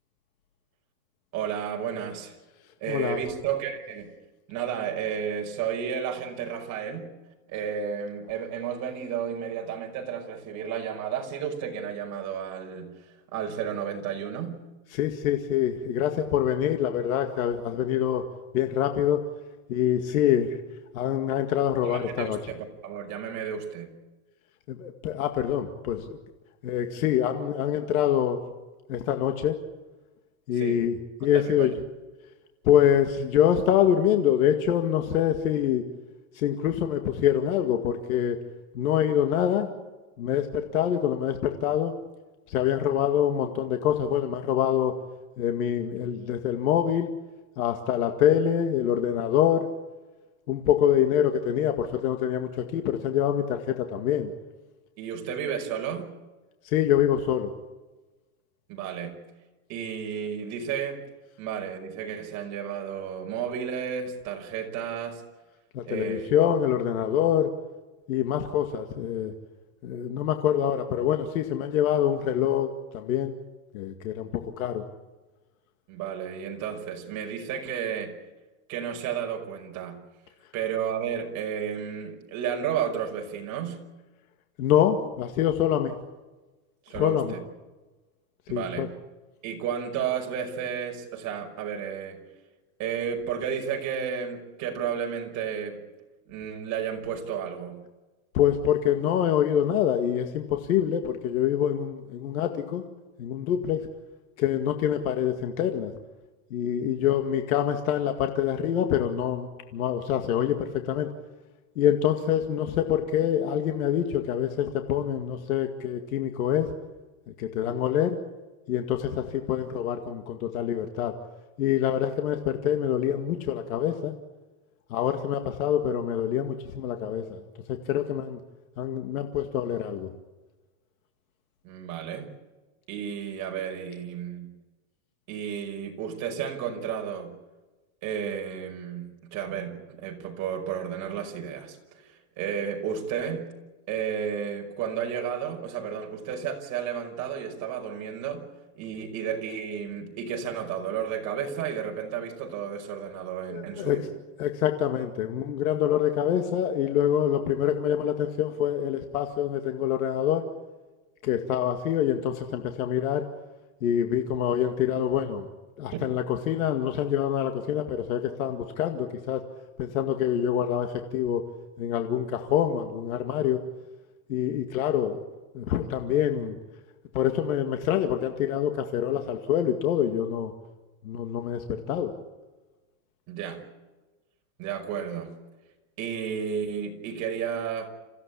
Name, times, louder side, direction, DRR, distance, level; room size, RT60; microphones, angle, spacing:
voice 1, 1.3-2.3 2.8-4.1 4.5-7.1 7.5-12.9 13.3-14.6 21.8-23.9 30.6-30.8 31.3-31.7 55.0-56.1 58.7-59.2 59.7-61.0 61.4-65.2 65.8-66.3 75.9-78.1 78.7-80.0 80.5-83.8 86.9-87.4 88.5-88.9 89.4-92.2 92.8-95.8 96.3-97.8 131.6-132.3 132.9-134.5 135.3-137.3 138.0-143.5 143.9-148.5 148.7-154.1 165.9-166.1 183.3-183.6 184.6-185.3 186.0-187.9, right 8 dB, 45° right, 3 dB, 5.6 m, -32 dB
voice 2, 2.9-3.2 14.9-18.2 18.5-19.2 19.7-20.6 20.9-22.4 24.7-26.2 26.6-28.4 28.9-29.6 30.5-31.7 32.6-35.8 36.3-38.4 38.7-39.7 40.2-41.9 42.5-44.9 45.4-47.1 47.6-49.7 50.5-54.3 56.6-57.5 65.7-67.5 68.1-69.3 69.8-73.3 73.7-74.8 84.6-86.0 87.0-87.3 88.5-88.9 98.3-102.8 103.2-103.9 104.4-105.9 106.5-111.1 111.8-116.7 117.4-118.2 118.7-121.1 121.6-124.1 124.9-127.4 127.7-128.4 128.8-130.1 153.5-154.0 154.4-160.4 161.2-163.2 163.8-165.5 165.8-169.4 169.8-171.4 171.8-173.6 174.3-175.2 175.5-176.6 177.1-180.5 181.0-182.1, left 10 dB, 85° left, 5 dB, 2.2 m, -25 dB
27.5 x 16.0 x 8.6 m, 1.2 s
supercardioid pair, 150°, 40 cm